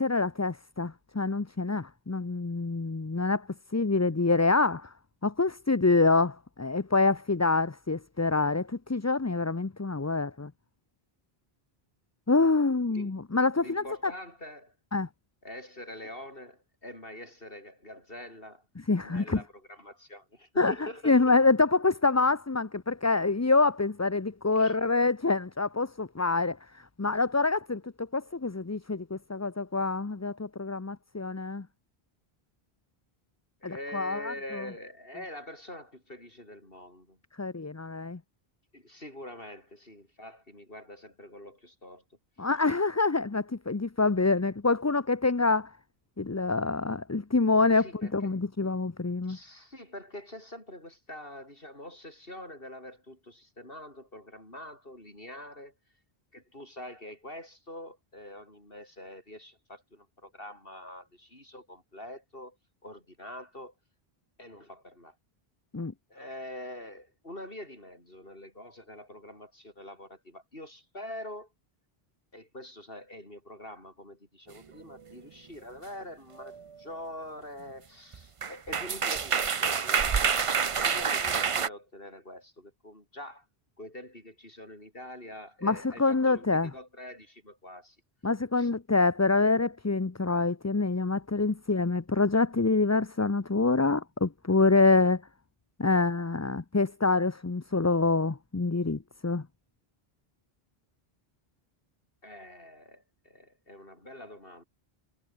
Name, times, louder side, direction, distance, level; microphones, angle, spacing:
voice 1, 0.0-3.5 3.7-4.9 5.2-10.5 12.3-14.1 14.9-15.1 18.9-19.4 20.6-31.6 33.6-34.3 37.4-38.2 42.4-45.7 46.2-49.4 65.7-65.9 85.6-86.7 88.2-95.2 95.8-99.4, left 3 dB, 20° left, 0.5 m, -26 dB
voice 2, 13.6-14.7 15.4-18.6 19.0-21.4 24.5-24.8 33.6-37.2 38.7-42.0 47.7-48.1 49.2-55.7 56.3-62.6 62.8-63.7 64.4-65.1 66.1-71.5 72.3-80.1 80.8-83.5 83.8-88.0 88.6-88.7 102.2-104.6, left 1 dB, 65° left, 8.3 m, -45 dB
sound 1, 76.4-76.6 78.1-78.2 78.4-81.7, right 6 dB, 40° right, 0.6 m, -27 dB
omnidirectional pair, 1.0 m